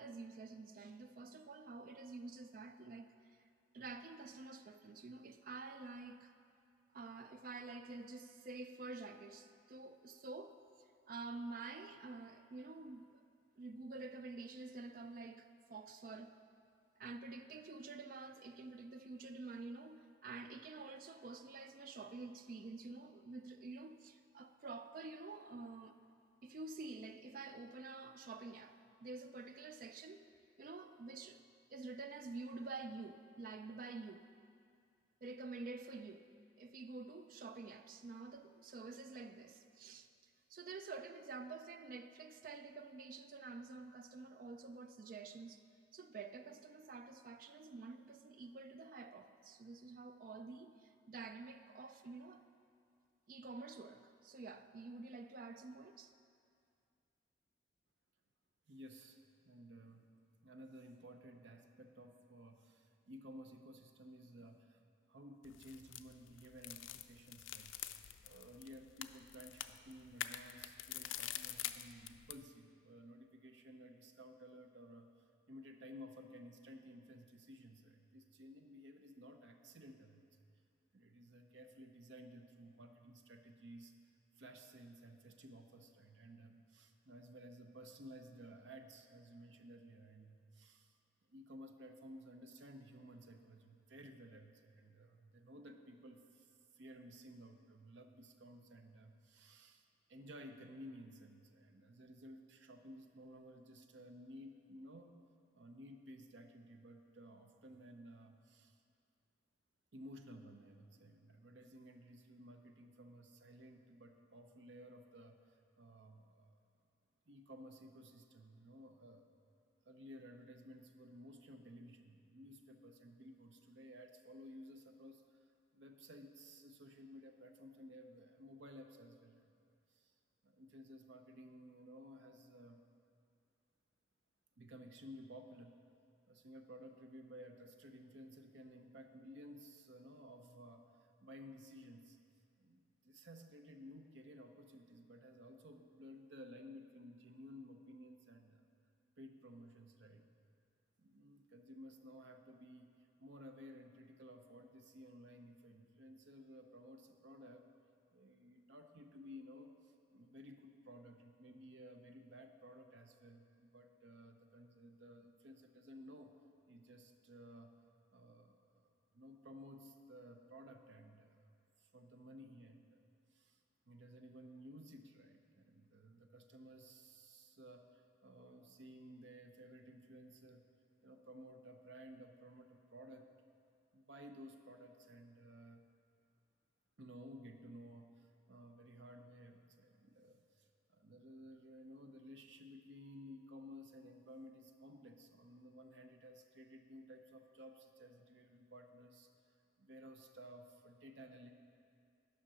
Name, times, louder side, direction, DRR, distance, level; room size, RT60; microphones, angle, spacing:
voice 1, 0.0-3.4 3.7-6.3 6.9-10.6 11.1-13.2 13.6-16.4 17.0-26.0 26.4-30.2 30.6-31.4 31.7-34.2 35.2-36.3 36.6-40.1 40.5-45.6 45.9-52.4 53.3-56.1, right 3 dB, 45° right, 9 dB, 0.4 m, -49 dB
voice 2, 58.7-60.1 60.4-67.8 68.2-75.1 75.5-80.2 80.9-83.9 84.3-91.0 91.3-105.1 105.5-108.8 109.9-116.6 117.3-119.2 119.9-125.4 125.7-129.5 129.9-130.1 130.4-132.8 134.6-135.7 136.3-142.2 142.6-148.6 149.2-150.2 151.0-157.7 158.1-166.3 166.7-167.7 168.1-171.5 171.8-173.1 173.3-180.6 181.0-183.3 183.9-185.9 187.0-199.3 199.8-201.5, equal, 70° right, 6 dB, 0.7 m, -56 dB
sound 1, 65.4-72.4, left 12 dB, 90° left, 0.4 m, -47 dB
10.0 x 5.8 x 6.2 m, 2.4 s
head